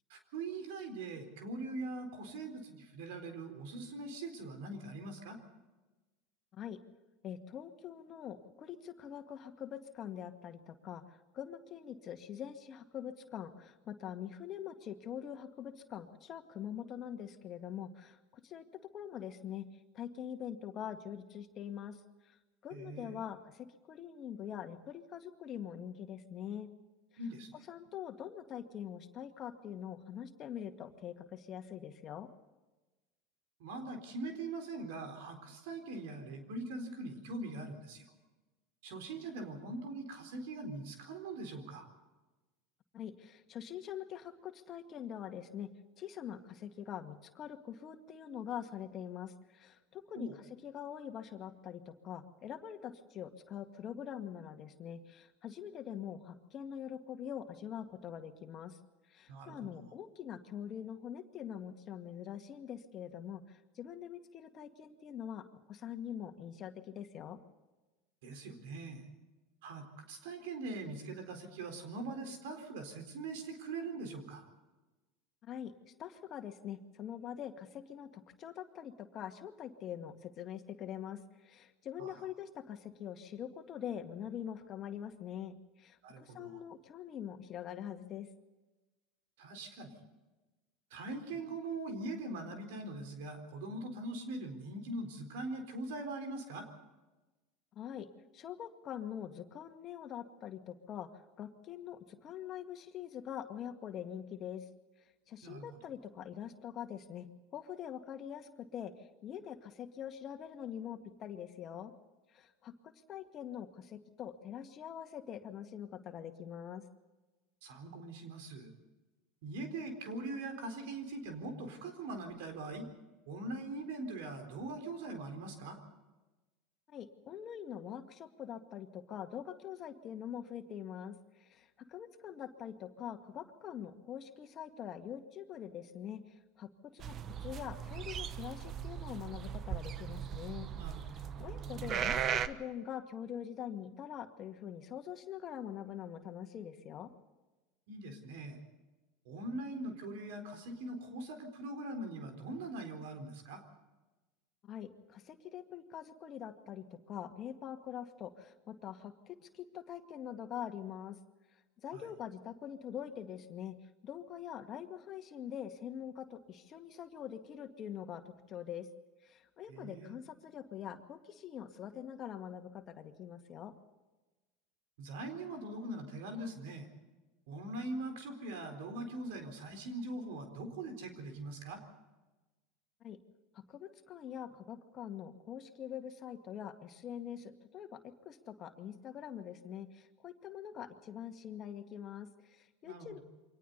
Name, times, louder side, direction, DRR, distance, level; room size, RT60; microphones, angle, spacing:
voice 1, 0.1-5.4 22.7-23.2 27.2-27.5 33.6-38.0 38.8-41.9 50.1-50.3 59.3-59.9 68.2-69.1 69.6-74.4 82.0-82.2 86.0-86.6 89.4-89.9 90.9-96.7 105.4-105.7 117.6-118.7 119.4-122.9 123.3-125.8 140.7-141.0 147.9-148.6 149.3-153.6 161.9-162.1 169.7-170.1 175.0-176.9 177.5-181.8 192.8-193.2, right 2 dB, 70° right, 6 dB, 4.2 m, -42 dB
voice 2, 7.2-18.7 18.9-19.7 19.9-26.7 27.7-32.3 42.9-45.7 46.0-50.3 50.6-58.8 59.1-67.4 75.4-88.3 97.8-104.7 105.0-111.9 112.3-116.8 126.9-140.7 141.1-147.1 154.6-161.2 161.8-163.8 164.0-168.9 169.2-173.7 183.0-183.2 183.5-193.2, left 9 dB, 45° left, 6 dB, 2.1 m, -44 dB
sound 1, 137.0-142.5, right 8 dB, 40° right, 1.1 m, -38 dB
29.0 x 24.0 x 4.1 m, 1.1 s
hypercardioid pair, 80°, 0 cm